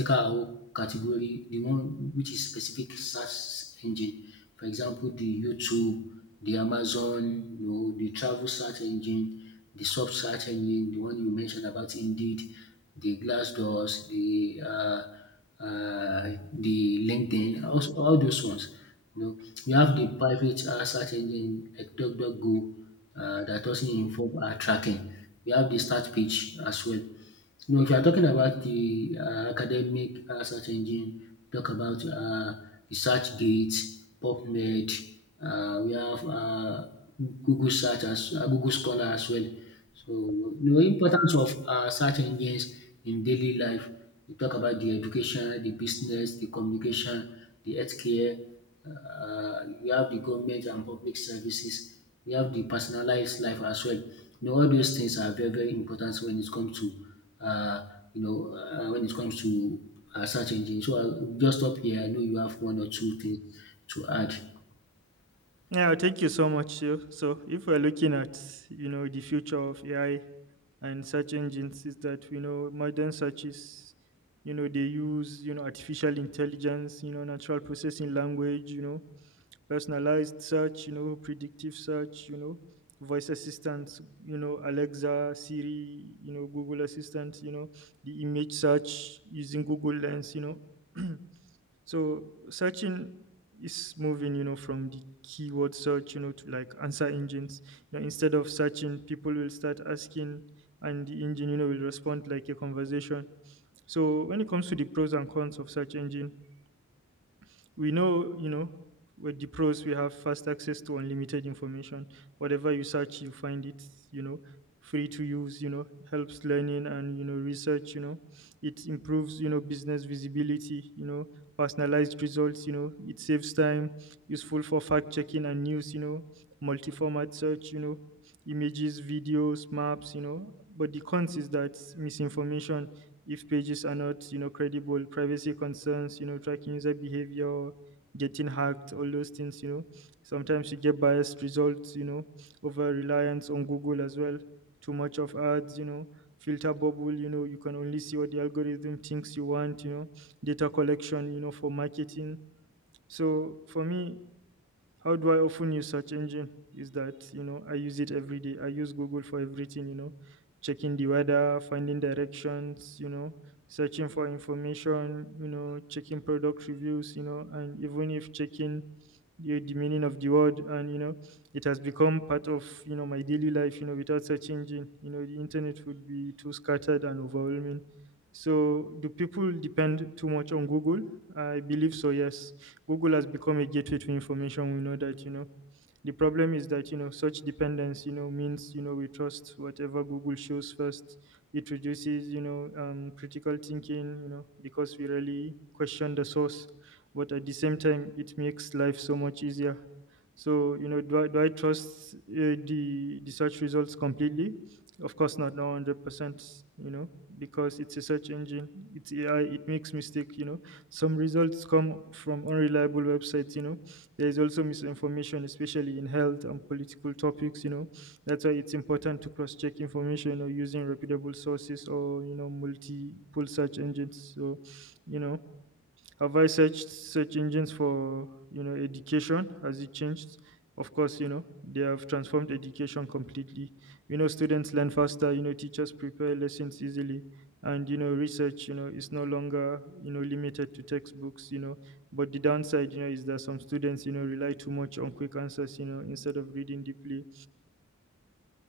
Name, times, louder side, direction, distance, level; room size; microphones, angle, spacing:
voice 1, 0.0-4.2 4.6-6.1 6.4-9.4 9.7-12.7 13.0-15.2 15.6-18.7 19.2-22.7 23.2-25.1 25.5-27.1 27.7-31.2 31.5-34.0 34.2-35.1 35.4-36.9 37.2-39.6 40.1-42.8 43.0-43.9 44.4-47.3 47.7-48.4 48.8-51.9 52.3-54.1 54.4-57.0 57.4-57.9 58.1-59.8 60.1-64.5, left 1 dB, 50° left, 1.8 m, -29 dB
voice 2, 65.7-70.2 70.8-73.9 74.4-79.0 79.7-82.6 83.0-90.6 90.9-91.2 91.9-93.1 93.5-100.4 100.8-103.3 103.9-106.3 107.8-108.7 109.2-113.7 114.1-114.4 114.8-115.9 116.1-121.3 121.6-126.2 126.6-128.0 128.5-132.9 133.3-137.7 138.1-139.8 140.3-144.4 144.9-146.1 146.5-152.4 153.1-154.2 155.0-160.1 160.6-163.3 163.7-168.8 169.4-171.1 171.6-177.8 178.3-181.1 181.3-185.5 186.0-191.0 191.5-195.5 195.8-196.6 197.1-199.8 200.4-204.5 205.0-225.4 226.2-230.2 230.8-237.2 237.6-241.8 242.1-247.5, right 3 dB, 60° right, 1.3 m, -31 dB
28.0 x 23.5 x 8.5 m
head